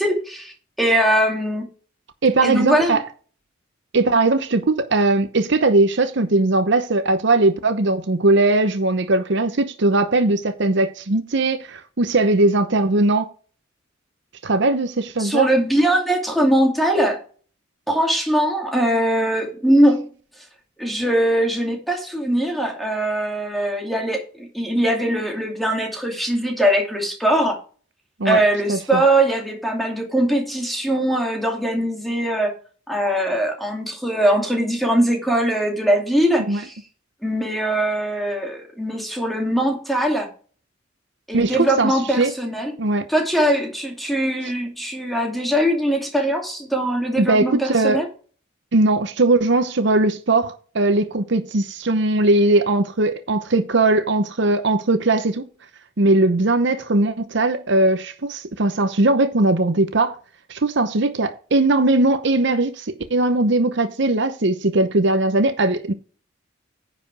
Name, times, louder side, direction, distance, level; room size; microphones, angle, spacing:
voice 1, 0.0-1.7 2.4-3.0 15.2-17.2 17.9-20.1 20.8-27.6 28.2-32.5 32.9-36.7 37.2-40.3 41.3-42.7 43.1-48.1, right 1 dB, ahead, 2.4 m, -21 dB
voice 2, 2.2-3.0 3.9-13.3 14.4-15.5 28.2-28.4 28.7-29.0 36.5-36.6 41.3-42.3 42.8-43.0 47.2-48.0 48.7-55.5 56.0-60.2 60.5-65.9, right 2 dB, 65° right, 0.9 m, -19 dB
10.0 x 5.1 x 4.8 m
head